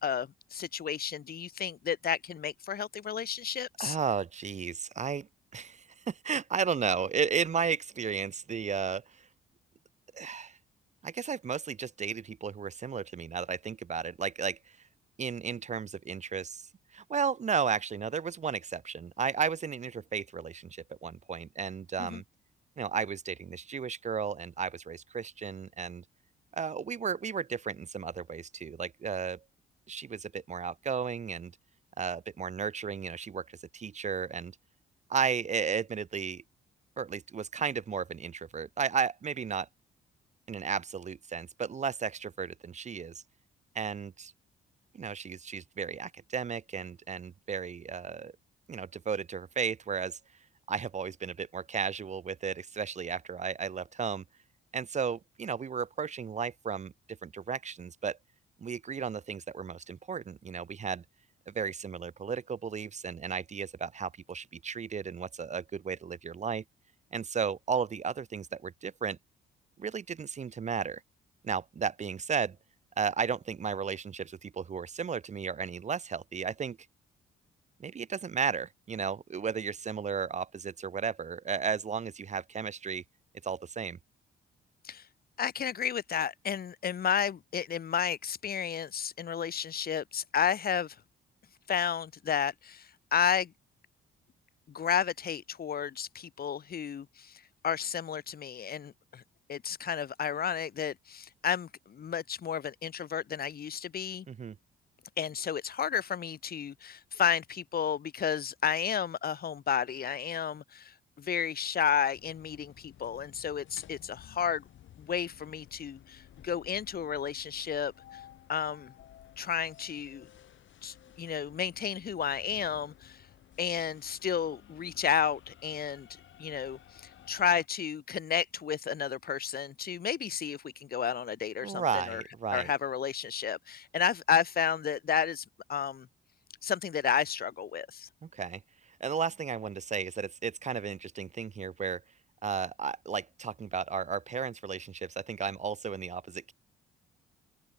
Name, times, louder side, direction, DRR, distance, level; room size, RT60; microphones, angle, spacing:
voice 1, 0.0-4.0 22.0-22.2 84.8-85.0 85.4-90.9 91.7-93.5 94.7-99.2 99.5-104.2 105.2-114.6 115.0-117.9 118.5-118.9 119.4-120.3 120.8-123.2 123.6-126.1 126.4-127.0 127.3-132.2 132.5-135.4 135.7-136.1 136.6-138.1, left 8 dB, 50° left, 1.6 m, -32 dB
voice 2, 3.8-9.0 10.1-10.6 11.0-14.6 15.2-16.6 16.9-22.2 22.8-26.0 26.5-29.4 29.9-31.5 32.0-34.5 35.1-36.4 37.0-39.7 40.5-43.2 43.7-44.3 44.9-48.3 48.7-50.2 50.7-54.2 54.7-56.9 57.2-58.2 58.6-61.0 61.5-66.6 67.1-69.2 69.8-71.0 71.4-72.6 73.0-76.8 77.8-83.0 83.4-84.0 104.3-104.5 131.6-132.7 138.3-138.6 139.0-142.0 142.4-146.5, right 6 dB, 35° right, 0.7 m, -34 dB
sound 1, 112.1-127.7, left 11 dB, 70° left, 5.8 m, -56 dB
open air
cardioid pair, 90°, 20 cm